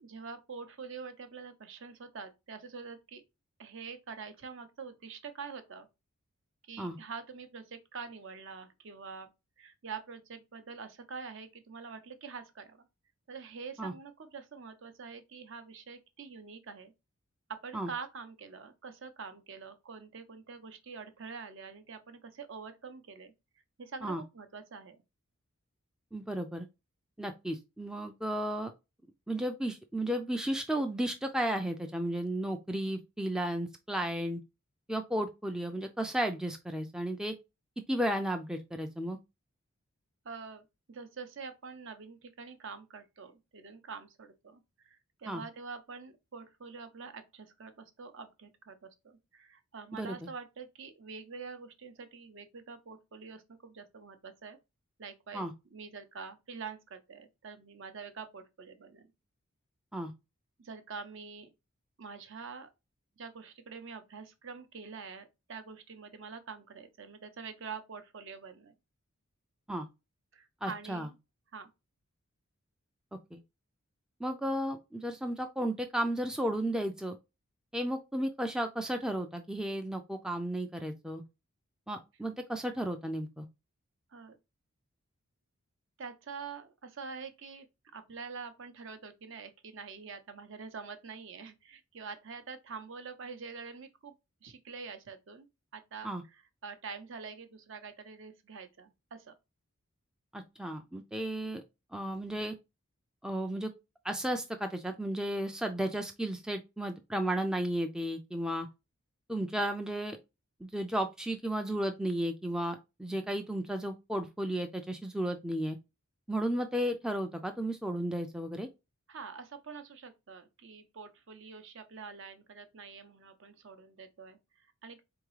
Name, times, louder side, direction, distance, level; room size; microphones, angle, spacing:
voice 1, 0.0-3.2 3.6-5.9 6.7-9.3 9.6-12.9 13.3-16.9 17.5-23.3 23.8-25.0 40.2-54.6 55.0-59.1 60.6-61.5 62.0-62.7 63.2-68.7 70.3-71.2 71.5-71.7 84.1-84.4 86.0-87.7 87.9-94.1 94.4-95.5 95.7-99.3 119.1-125.0, right 5 dB, 55° right, 0.6 m, -46 dB
voice 2, 26.1-26.7 27.2-28.7 29.3-34.4 34.9-37.3 37.9-39.2 45.3-45.4 49.9-50.2 55.3-55.5 59.9-60.1 69.7-69.9 70.6-71.1 73.3-73.4 74.2-77.2 77.7-81.2 81.9-83.5 96.0-96.2 100.3-101.6 101.9-102.5 103.2-103.7 104.0-108.7 109.3-110.2 110.6-115.8 116.3-118.7, right 1 dB, 5° right, 0.3 m, -33 dB
3.9 x 3.5 x 3.1 m
head